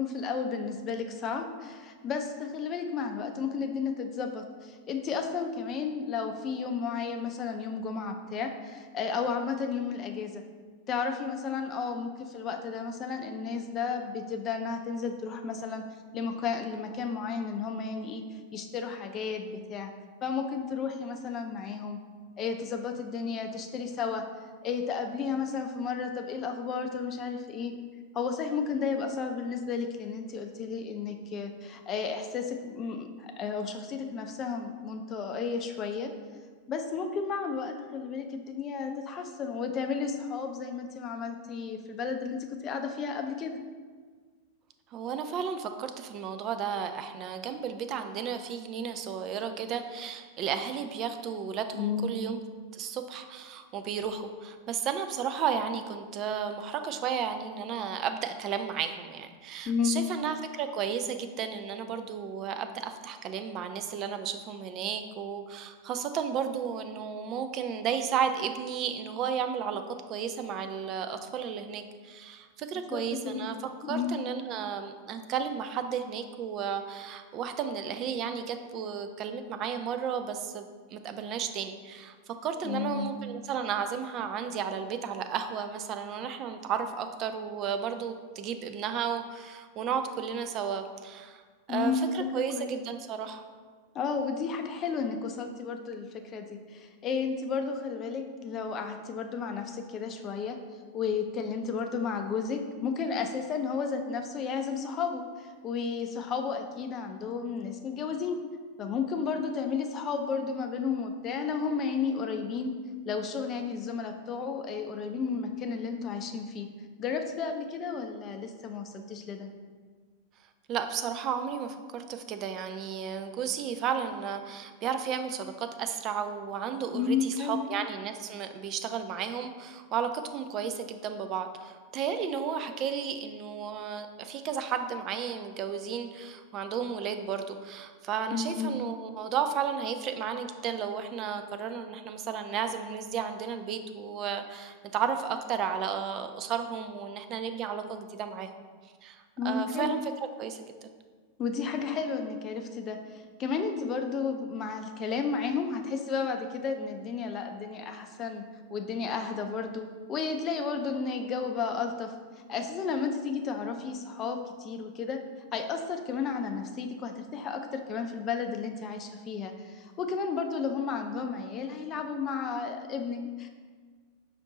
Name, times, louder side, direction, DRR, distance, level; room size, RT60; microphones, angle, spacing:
voice 1, 0.0-10.4 10.9-15.8 16.1-19.9 20.2-22.0 22.4-24.2 24.6-27.7 28.1-36.1 36.7-43.6 51.7-52.1 59.7-60.0 72.7-73.4 73.8-74.1 82.6-83.1 91.7-92.1 92.3-92.7 93.9-108.4 108.8-112.7 113.0-116.7 117.0-119.5 126.9-127.6 138.3-138.8 149.4-149.9 151.4-158.4 158.7-165.2 165.5-173.5, left 5 dB, 30° left, 5 dB, 0.4 m, -33 dB
voice 2, 44.9-52.4 52.7-73.5 73.9-80.6 80.9-82.2 82.4-91.4 91.7-93.4 120.7-148.5 149.0-150.0 150.4-150.9, right 7 dB, 35° right, 8 dB, 0.3 m, -33 dB
5.1 x 2.5 x 4.1 m, 1.5 s
figure-of-eight pair, 90°, 0 cm